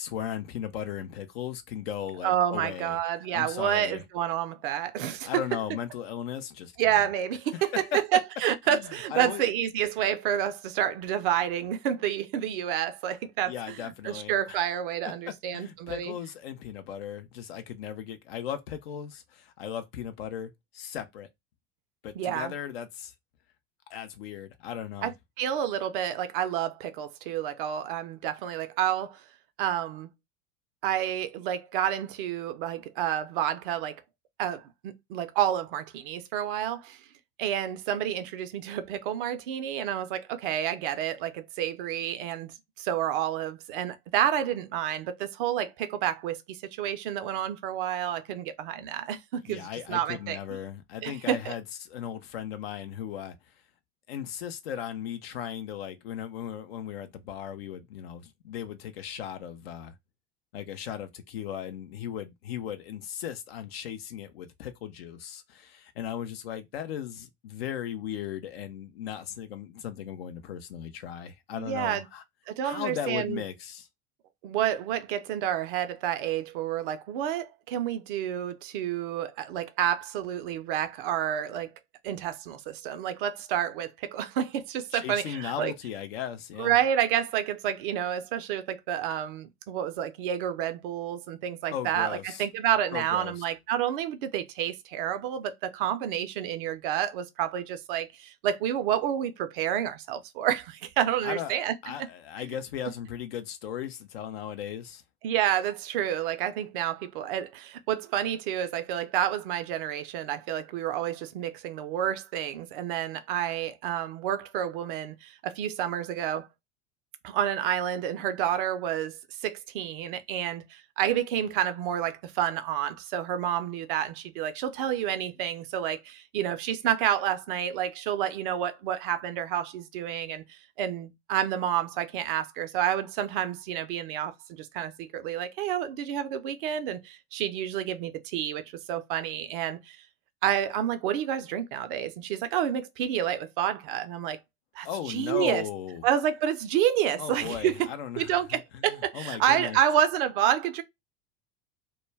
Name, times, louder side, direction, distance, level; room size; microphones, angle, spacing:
voice 1, 0.0-3.0 3.3-4.0 5.3-6.7 7.5-8.0 8.7-9.4 13.5-14.6 15.3-21.3 22.0-23.1 23.9-25.1 49.5-53.5 54.1-59.9 60.5-72.2 72.6-73.9 84.9-86.8 91.7-92.5 92.9-93.4 101.2-101.6 101.8-105.0 144.8-146.1 147.2-149.8, left 9 dB, 65° left, 0.5 m, -37 dB
voice 2, 2.2-5.4 6.8-7.7 8.1-16.1 22.2-22.5 25.0-25.1 25.4-29.2 29.6-30.1 30.8-34.0 34.4-37.0 37.4-50.4 51.0-51.5 71.5-72.0 72.5-73.4 74.4-81.7 82.0-85.7 86.6-101.9 105.2-116.5 117.2-119.2 119.4-138.6 138.9-140.0 140.4-144.4 144.8-145.6 146.0-147.9 148.2-150.8, right 10 dB, 55° right, 0.5 m, -29 dB
2.2 x 2.1 x 3.2 m
figure-of-eight pair, 75°, 33 cm